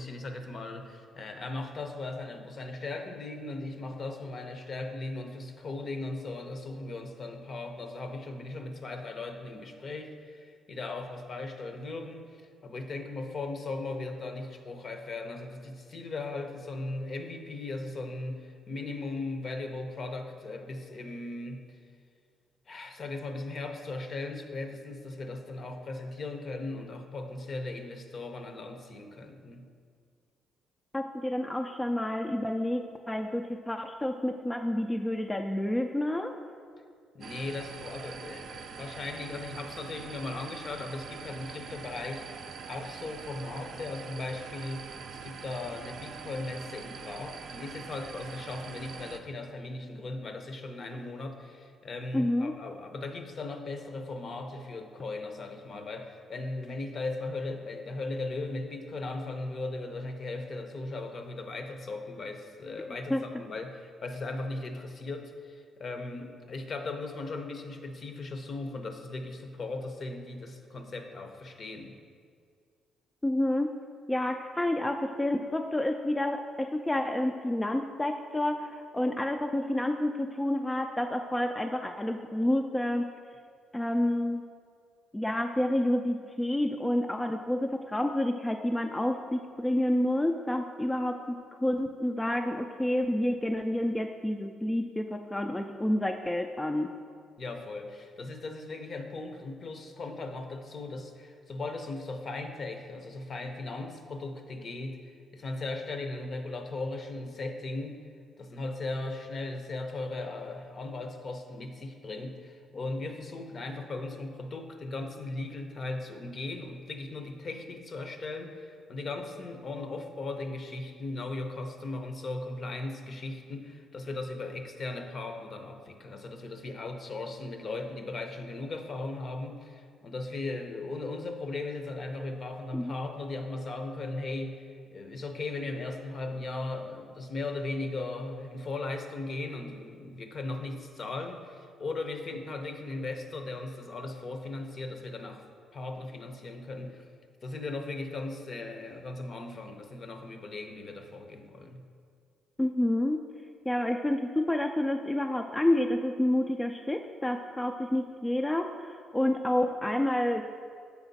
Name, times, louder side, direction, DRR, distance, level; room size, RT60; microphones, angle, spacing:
voice 1, 0.0-12.3 12.6-21.6 22.7-29.7 37.1-42.2 42.7-44.9 45.2-71.9 97.4-105.0 105.3-108.0 108.4-145.4 145.7-147.0 147.4-151.8, left 2 dB, 45° left, 5 dB, 0.7 m, -38 dB
voice 2, 30.9-36.3 52.1-52.5 63.1-63.2 73.2-73.7 74.1-83.1 83.7-84.4 85.1-96.9 132.7-133.0 152.6-153.2 153.7-160.4, left 1 dB, 10° left, 4 dB, 0.3 m, -29 dB
sound 1, 37.2-49.2, right 6 dB, 60° right, 0.5 m, -44 dB
7.0 x 4.9 x 4.0 m, 2.2 s
cardioid pair, 90°, 0 cm